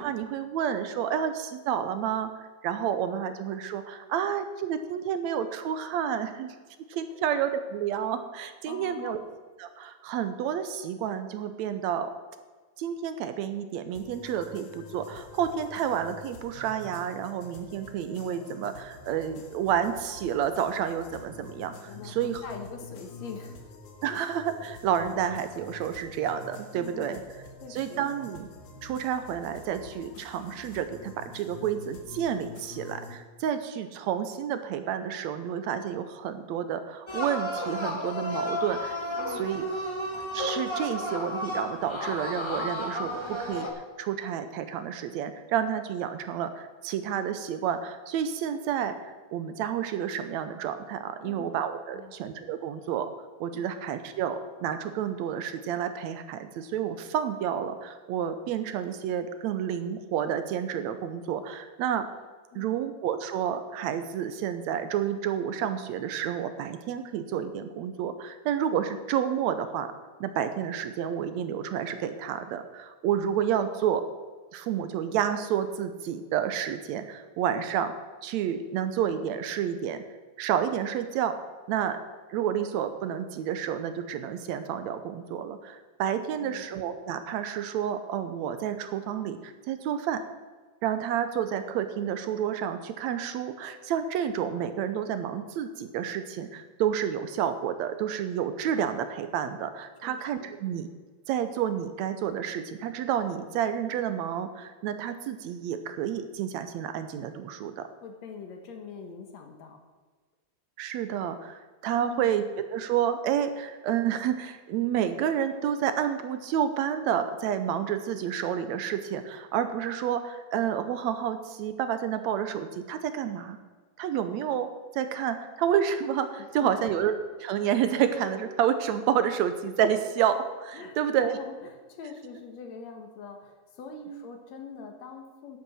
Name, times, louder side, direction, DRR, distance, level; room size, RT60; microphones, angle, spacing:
voice 1, 0.0-6.6 6.9-9.2 9.6-12.1 12.8-22.4 24.0-27.2 27.7-28.5 28.8-39.0 39.4-39.6 40.3-43.7 44.0-53.1 53.4-62.1 62.6-69.9 70.2-74.0 74.5-77.9 78.2-80.0 80.4-81.4 81.7-82.0 82.3-90.2 90.8-100.9 101.3-107.9 110.8-123.6 124.0-124.7 124.9-127.1 127.4-131.4 133.9-134.2, right 9 dB, 75° right, 10 dB, 1.9 m, -30 dB
voice 2, 8.7-9.3 21.9-23.7 24.1-24.2 26.7-27.3 27.6-28.1 39.2-39.6 51.2-51.5 51.9-52.2 53.5-53.7 62.5-62.7 86.2-86.8 100.0-100.5 108.0-109.8 112.0-112.3 126.4-126.7 130.7-135.6, left 6 dB, 70° left, 4 dB, 2.5 m, -44 dB
sound 1, 14.0-33.2, left 3 dB, 85° left, 2.8 m, -47 dB
sound 2, 37.1-43.7, left 1 dB, 40° left, 0.3 m, -32 dB
10.5 x 8.4 x 6.2 m, 1.4 s
omnidirectional pair, 3.3 m